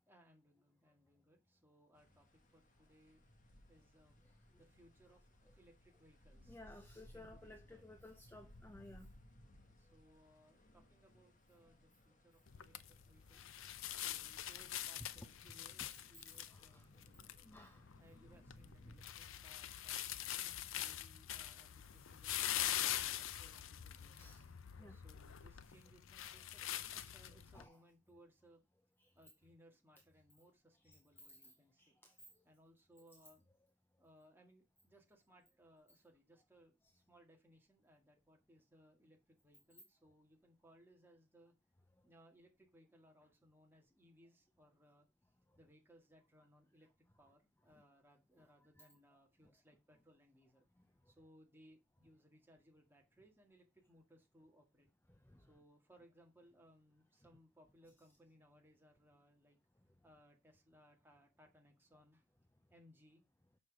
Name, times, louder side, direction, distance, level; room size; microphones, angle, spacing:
voice 1, 0.1-3.3 3.7-4.3 4.6-6.6 7.1-7.9 9.8-13.4 13.9-16.9 18.0-24.3 24.9-28.6 29.2-32.0 32.4-33.5 34.0-41.5 42.0-45.1 45.6-46.9 47.2-50.7 51.0-54.9 55.5-59.6 60.0-62.2 62.7-63.2, equal, 10° right, 2.0 m, -67 dB
sound 1, 1.9-19.0, left 1 dB, 35° left, 1.4 m, -64 dB
voice 2, 6.5-9.1 16.5-16.9 17.4-17.9 19.1-19.3 20.3-20.4 22.4-22.5 24.2-24.5 24.8-25.0 27.5-27.7 29.0-29.1 30.8-31.4 31.8-32.4 48.8-48.9 51.0-51.1 55.1-55.5, left 1 dB, 10° left, 0.6 m, -58 dB
sound 2, 12.5-27.6, left 11 dB, 70° left, 0.6 m, -44 dB
6.4 x 5.3 x 6.2 m
head